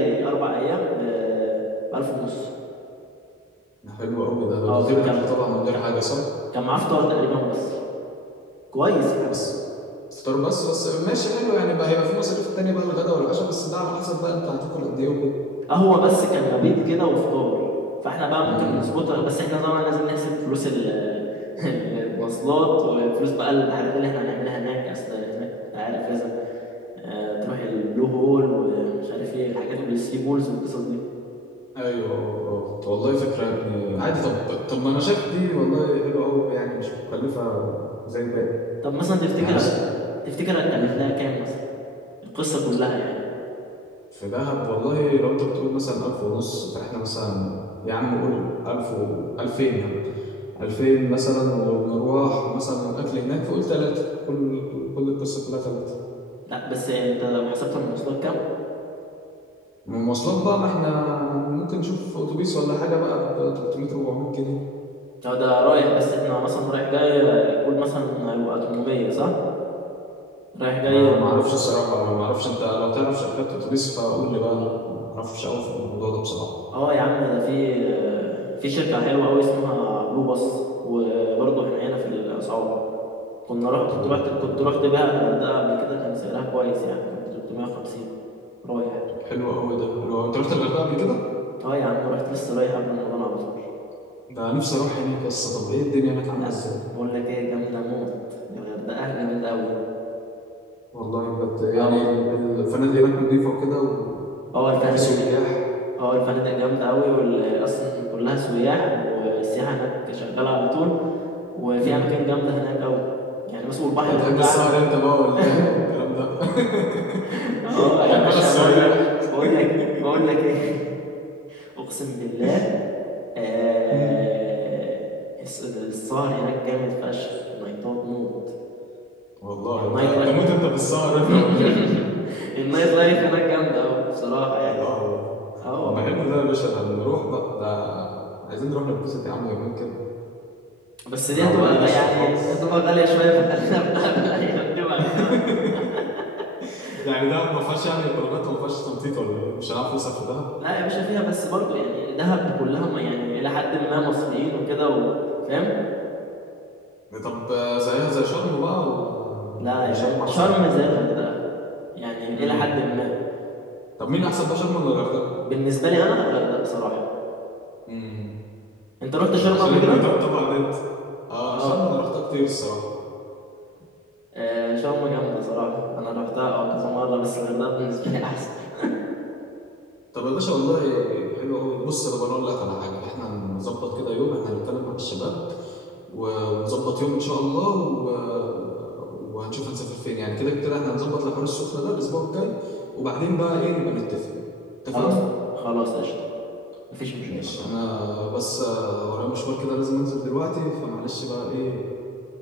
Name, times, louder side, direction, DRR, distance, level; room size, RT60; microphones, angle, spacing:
voice 1, 0.0-1.6 1.9-2.5 4.7-5.2 6.5-7.7 8.7-9.3 15.7-17.6 18.0-21.2 21.6-25.4 25.7-26.3 27.0-31.0 38.8-39.8 40.2-41.5 42.3-43.1 56.5-58.4 65.2-69.3 70.5-71.4 76.7-80.6 80.8-82.7 83.5-88.1 88.6-89.0 91.6-93.4 96.4-96.5 96.9-98.1 98.5-99.7 101.7-102.0 104.5-105.1 106.0-110.9 111.5-113.0 113.5-114.7 115.4-115.7 117.3-118.9 119.3-119.6 120.0-120.9 121.5-122.6 123.4-125.0 125.4-128.3 129.8-130.5 131.2-134.8 135.6-136.3 141.1-145.4 145.9-146.0 146.8-147.1 150.6-155.1 155.5-155.7 159.6-161.4 161.9-163.1 164.2-164.3 165.5-167.0 169.0-170.0 171.5-171.8 174.3-178.9 194.9-195.1 195.6-196.1 196.9-197.5, equal, 25° right, -6 dB, 2.3 m, -22 dB
voice 2, 3.8-6.2 9.3-9.5 10.1-15.3 18.4-18.8 31.7-38.5 39.4-39.7 40.8-41.0 44.1-50.3 50.6-53.9 54.3-55.8 59.9-64.6 70.8-76.5 83.9-84.2 84.5-84.7 89.2-91.2 94.3-96.8 100.9-104.2 104.9-105.6 111.8-112.0 114.1-119.0 119.4-120.2 122.4-122.5 123.9-124.1 129.4-132.0 134.7-135.2 135.8-140.0 141.3-142.3 145.0-146.1 146.6-150.5 157.1-160.4 162.3-162.6 164.0-165.3 167.9-168.4 169.3-170.7 171.3-172.9 180.1-185.8 186.1-194.3 194.8-195.2 197.2-201.8, left 1 dB, 15° left, -5 dB, 1.6 m, -24 dB
16.5 x 7.8 x 2.6 m, 2.6 s
head